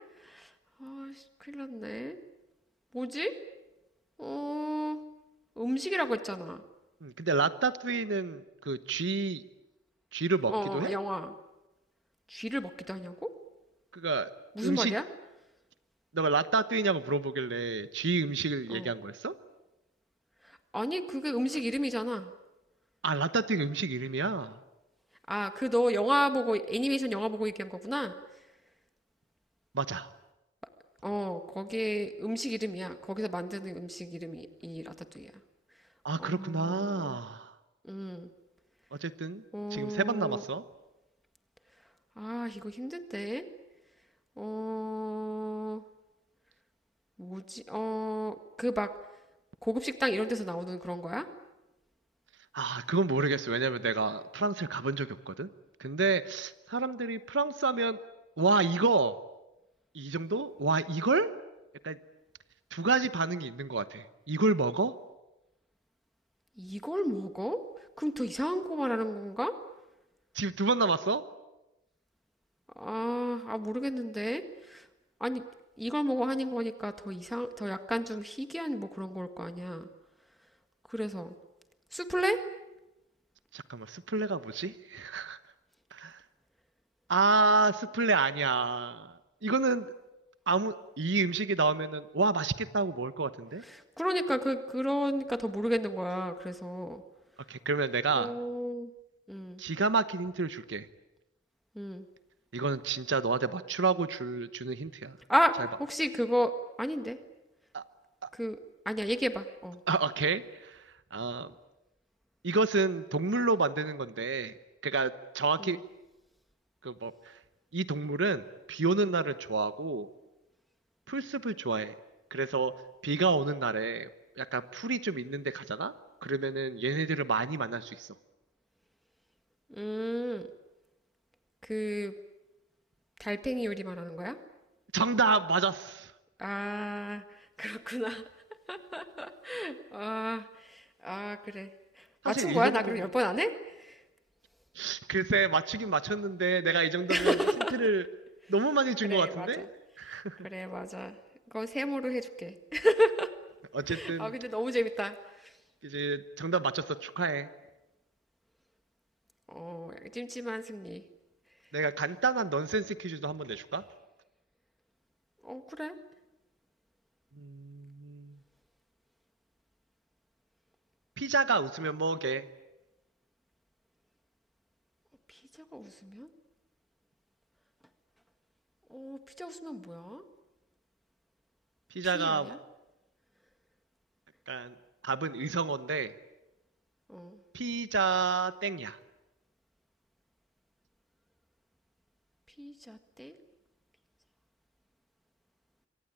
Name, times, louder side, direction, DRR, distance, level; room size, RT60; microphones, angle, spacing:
voice 1, 0.8-2.2 2.9-3.3 4.2-5.0 5.6-6.6 10.5-11.3 12.3-13.3 14.5-15.1 18.7-18.9 20.7-22.3 25.3-28.1 31.0-35.3 36.2-37.2 37.9-38.3 39.5-40.4 42.2-43.5 44.4-45.8 47.2-48.9 49.6-51.3 66.6-67.6 68.0-69.5 72.8-74.8 75.2-75.4 75.8-79.9 80.9-81.3 81.9-82.4 93.6-97.0 98.1-98.9 99.3-99.6 101.7-102.0 105.3-106.5 106.8-107.2 108.3-108.6 108.8-109.8 115.6-115.8 129.8-130.5 131.6-132.1 133.2-134.4 136.4-137.2 137.6-138.2 138.7-141.7 142.0-143.5 143.8-144.0 147.1-147.7 149.1-149.5 150.4-151.1 151.5-153.3 153.9-155.1 159.5-161.0 165.4-166.0 175.7-176.3 178.9-180.2 182.0-182.6 187.1-187.4 192.6-193.4, equal, ahead, 7 dB, 1.7 m, -33 dB
voice 2, 7.0-9.4 10.1-11.0 13.9-14.3 14.6-15.0 16.1-19.3 23.0-24.6 29.7-30.1 36.0-37.5 39.0-39.4 39.7-40.6 52.5-55.5 55.8-58.0 58.4-59.1 59.9-61.3 61.8-62.0 62.7-64.9 70.3-71.2 83.5-85.4 85.9-86.2 87.1-89.9 90.5-93.6 97.5-98.3 99.6-100.9 102.5-105.2 107.7-107.8 108.2-108.3 109.9-110.8 111.1-111.5 112.4-114.5 114.8-115.8 116.8-117.1 117.7-118.4 118.7-120.1 121.1-121.9 122.3-122.7 123.0-124.1 124.4-125.9 126.2-128.1 134.9-136.1 142.2-142.8 144.7-147.4 147.7-148.1 148.5-149.7 150.0-150.4 153.7-154.3 155.8-157.5 161.7-163.8 167.4-168.4 171.2-172.5 181.9-182.6 184.5-184.7 185.0-186.1 187.5-189.0, right 3 dB, 80° right, 14 dB, 1.1 m, -29 dB
27.5 x 24.0 x 8.9 m, 0.96 s
head